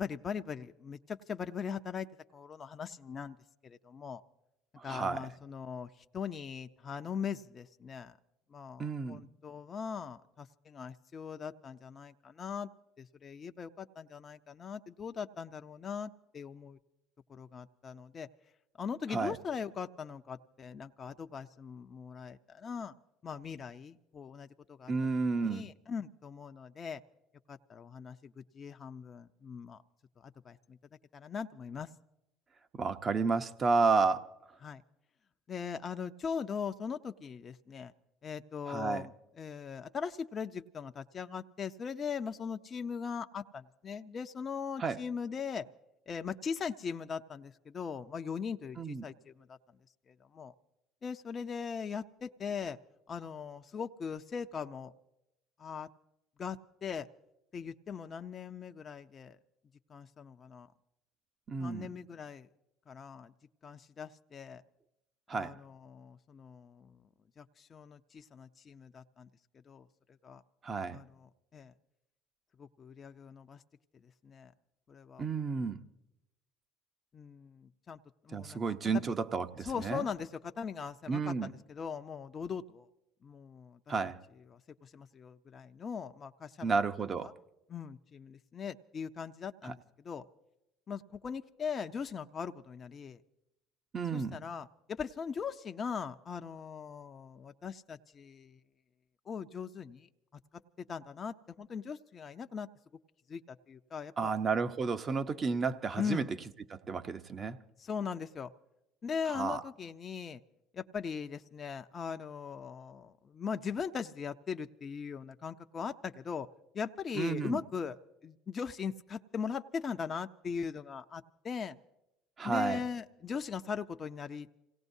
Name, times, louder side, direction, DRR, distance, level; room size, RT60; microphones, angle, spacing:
voice 1, 0.0-2.1 2.3-3.4 3.6-4.2 4.8-8.1 8.5-12.7 13.0-16.8 17.3-18.3 18.8-22.9 23.2-24.9 25.4-27.0 27.5-29.8 30.2-30.8 31.1-31.9 34.6-34.8 35.5-37.9 38.2-45.7 46.1-49.6 50.1-50.5 51.0-52.8 53.1-54.9 55.6-55.9 56.4-57.1 57.5-59.4 59.9-60.7 61.6-62.5 62.9-63.3 63.6-64.6 65.3-67.0 67.4-69.3 69.7-69.8 70.2-70.4 70.9-71.7 72.6-73.6 74.2-74.5 74.9-75.3 77.1-78.0 78.2-79.1 79.6-82.9 83.2-83.9 84.5-86.8 87.2-87.3 87.7-90.2 90.9-93.2 94.1-98.6 99.3-100.1 100.9-102.7 103.3-104.3 106.0-106.3 107.8-108.5 109.0-110.4 110.7-116.5 116.7-118.0 118.2-121.8 122.4-124.5, left 6 dB, 40° left, 7 dB, 0.6 m, -40 dB
voice 2, 4.8-5.3 8.8-9.2 19.1-19.4 24.9-25.6 32.8-34.2 38.7-39.1 44.8-45.0 48.8-49.0 61.5-61.9 65.3-65.5 70.6-71.0 75.2-75.8 78.3-80.0 81.1-81.5 83.9-84.2 86.6-87.4 89.6-89.7 93.9-94.4 104.2-106.2 106.7-107.6 109.3-109.6 117.1-117.6 122.4-122.8, right 4 dB, 35° right, 9 dB, 0.9 m, -31 dB
28.0 x 17.5 x 2.7 m, 0.91 s
hypercardioid pair, 70°, 0 cm